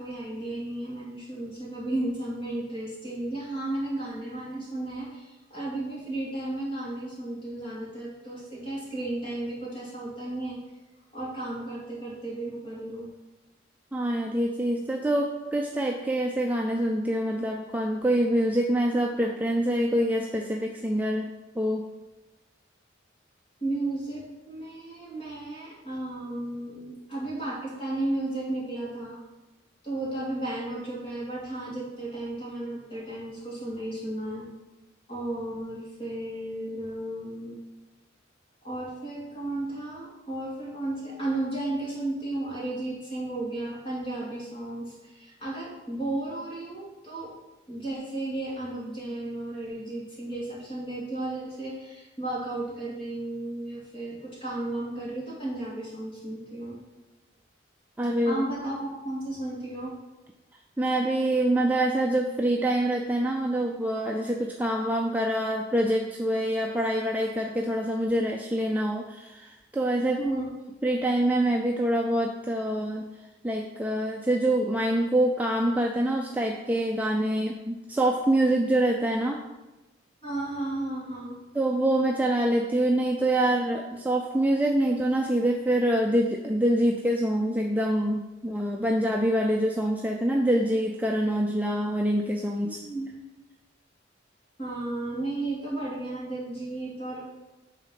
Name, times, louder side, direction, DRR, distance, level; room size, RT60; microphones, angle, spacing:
voice 1, 0.0-10.6 11.1-13.1 23.6-29.2 29.8-34.5 35.1-37.6 38.6-47.3 47.7-56.8 58.2-59.9 70.2-70.5 80.2-81.4 92.6-93.1 94.6-97.2, right 2 dB, 25° left, -5 dB, 2.5 m, -34 dB
voice 2, 13.9-21.8 58.0-58.4 60.8-70.2 70.8-73.1 73.4-79.4 81.5-92.8, right 1 dB, 10° right, 0 dB, 0.4 m, -25 dB
9.1 x 3.8 x 5.8 m, 1.1 s
head